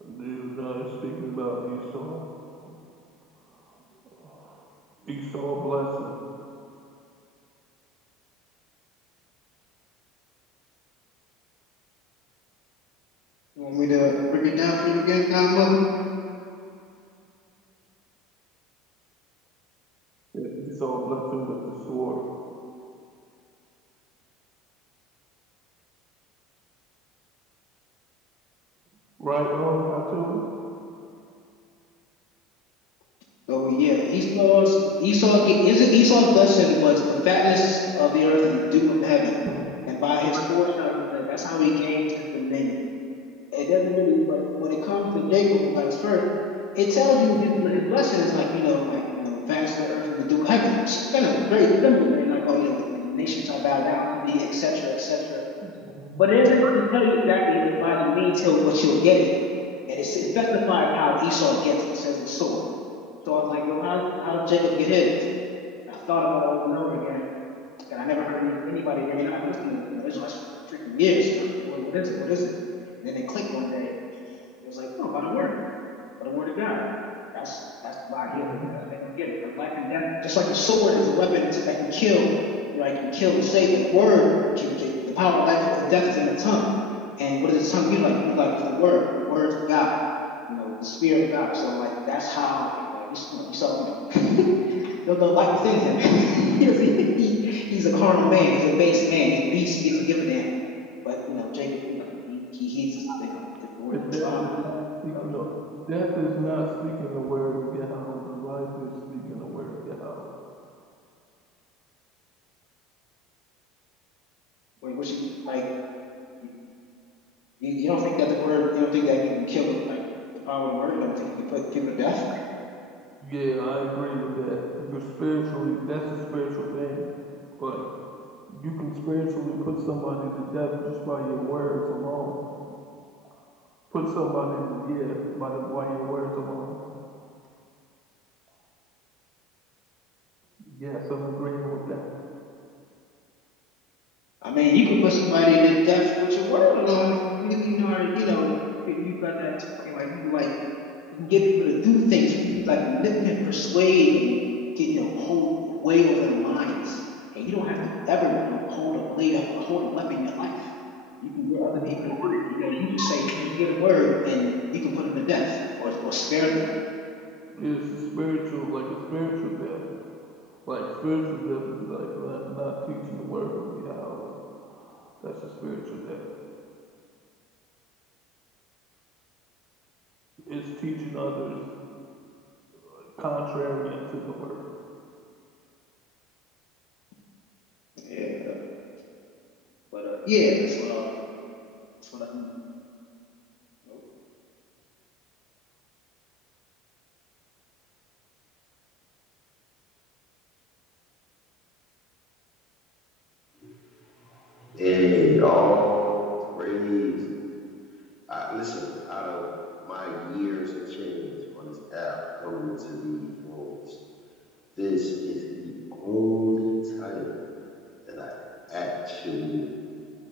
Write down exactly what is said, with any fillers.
These guys speaking about Esau. Esau blessing. You want me to break it down for you again, Godmother? Yeah, Esau blessing with the sword. Right on, I too. So yeah, Esau's Esau Esau's blessing was the fatness of the earth and the dew of heaven, and by his foreshadowing, that's how he gained his dominion. It doesn't really, but when it comes to Jacob who comes first, it tells you his, his blessing is like, you know, like, you know, fatness of the earth and the dew of heaven. It's kind of very simple, right? Like, oh, you know, nations shall bow down to thee, et cetera, et cetera. But it doesn't really tell you exactly by the means he'll what you'll get it. And it's specified how Esau gets it. It says it's sword. So I was like, yo, how, how did Jacob get his? I thought about it over and over again. And I never heard anybody bring it up. Listening to Israelites for freaking years. What, what is it? What is it? And then they clicked one day. It was like, oh, by the word. By the word of God. That's that's why he they can get it. Life and death. Just like a sword is a weapon that can kill, you know, it can kill and save. The word can kill. The power of life and death is in the tongue. And what does the tongue do? Like, like the word, the words of God, you know, the spirit of God. So like that's how like, you, you saw him. They'll like things. he, he's a carnal man, he's a base man, he's a beast, he doesn't give a damn. But you know, Jacob, you know, he, he heeds the, the word of God. Death is not speaking the word of Yahweh, life is speaking the word of Yahweh. Wait, what you like? You, you don't think that the word? You don't think that you can kill it? Like the power of the word? You don't think you can put people to death? Yeah, I agree with that. Because spiritually, that's a spiritual thing. But you can spiritually put somebody to death just by your words alone. Put somebody to death by, the, by your words alone. Yes, I'm agreeing with that. I mean, you can put somebody to death with your word alone. You, you know, you know, if you got that, like, you like, you can get people to do things. You like manipulate and persuade and get your whole weight over their minds. And you don't have to ever hold a blade up, hold a weapon in your life. You can get other people to do it. You know, you can say, you can get a word and you can put them to death or, or spare them. It's spiritual, like a spiritual death. Like spiritual death is like not, not teaching the word of Yahweh. That's a spiritual death. It's teaching others contrary to the word. Yeah. But uh, yeah, that's what, uh, that's what I mean. Hey, all praise. Uh, listen, out of my years of change on this app coming to these rooms, this is the only title that I actually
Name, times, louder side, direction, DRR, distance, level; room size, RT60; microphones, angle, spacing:
voice 1, 0.0-2.3 2.6-2.8 4.2-4.6 5.0-6.2 20.3-22.2 29.2-30.5 39.5-39.6 56.0-56.2 56.6-56.7 78.3-78.7 103.1-103.2 103.9-104.7 105.0-105.5 105.8-110.3 115.4-115.6 123.2-127.1 127.6-127.9 128.5-132.4 132.7-132.8 133.9-136.8 140.7-142.1 161.7-162.3 163.0-163.1 167.5-169.8 170.7-174.3 174.6-176.3 180.5-181.6 182.8-184.6, right 1 dB, 35° right, -1 dB, 1.1 m, -30 dB
voice 2, 13.6-15.8 33.5-39.4 39.9-42.8 43.5-46.2 46.7-55.4 56.2-56.6 56.9-59.3 59.9-62.6 63.2-65.1 65.9-67.2 67.9-70.4 70.7-72.5 73.0-73.9 74.6-75.6 76.2-76.8 77.3-82.3 82.7-84.3 84.6-86.7 87.2-90.0 90.5-100.5 101.0-104.4 105.1-105.3 114.8-115.7 117.6-120.0 120.4-122.2 144.4-148.5 148.9-149.5 149.8-150.5 151.1-154.4 154.7-155.5 155.8-157.0 157.3-160.7 161.2-166.7 188.0-188.5 189.9-191.1 192.1-192.5 193.9-194.0, left 4 dB, 75° left, -3 dB, 0.9 m, -22 dB
voice 3, 204.4-206.2 206.6-207.2 208.3-209.4 209.8-214.0 214.8-217.3 218.1-218.4 218.7-219.7, left 1 dB, 25° left, -4 dB, 2.0 m, -26 dB
11.0 x 5.6 x 3.9 m, 2.5 s
supercardioid pair, 100°, 0 cm